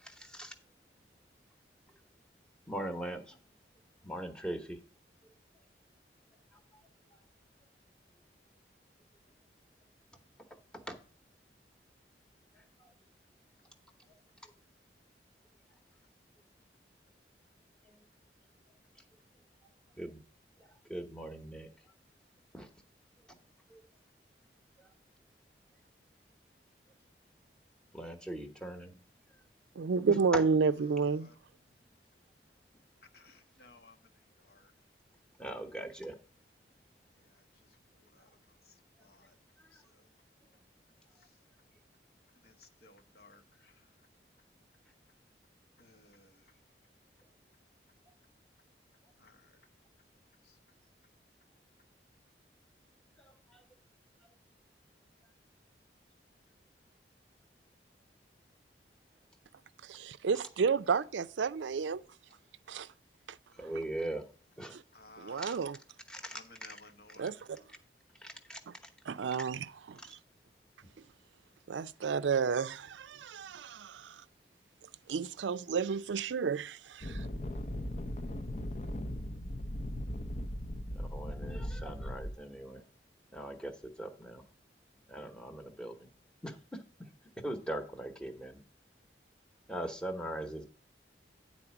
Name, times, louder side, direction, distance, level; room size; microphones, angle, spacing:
voice 1, 0.0-0.5 2.7-3.4 4.0-4.8 6.5-6.8 7.1-7.2 10.4-11.0 12.5-12.9 14.4-14.5 17.8-18.1 20.0-20.2 20.6-21.9 22.5-22.7 23.3-23.4 23.7-23.8 24.8-24.9 27.9-28.9 29.3-29.4 30.1-30.4 35.4-36.2 39.2-39.3 39.6-39.8 53.2-53.7 63.5-64.3 64.6-64.8 65.4-65.6 66.1-66.8 68.1-68.9 69.3-69.4 70.0-70.2 80.9-82.8 83.3-84.4 85.1-86.1 86.4-88.6 89.7-90.6, right 1 dB, 5° left, 0.9 m, -41 dB
voice 2, 29.8-31.3 59.8-62.0 62.7-62.9 63.3-63.4 65.2-65.8 67.2-67.6 69.1-70.0 71.7-74.2 75.1-77.3, right 5 dB, 85° right, 0.4 m, -31 dB
voice 3, 30.8-31.4 33.0-34.1 34.4-34.7 37.2-39.4 39.7-40.1 41.1-41.3 42.3-43.9 45.8-46.6 49.2-49.6 50.4-50.6 64.9-65.6 66.3-67.4, left 2 dB, 60° left, 0.9 m, -59 dB
sound 1, 77.0-82.4, left 1 dB, 35° left, 0.6 m, -38 dB
9.9 x 4.2 x 5.8 m
head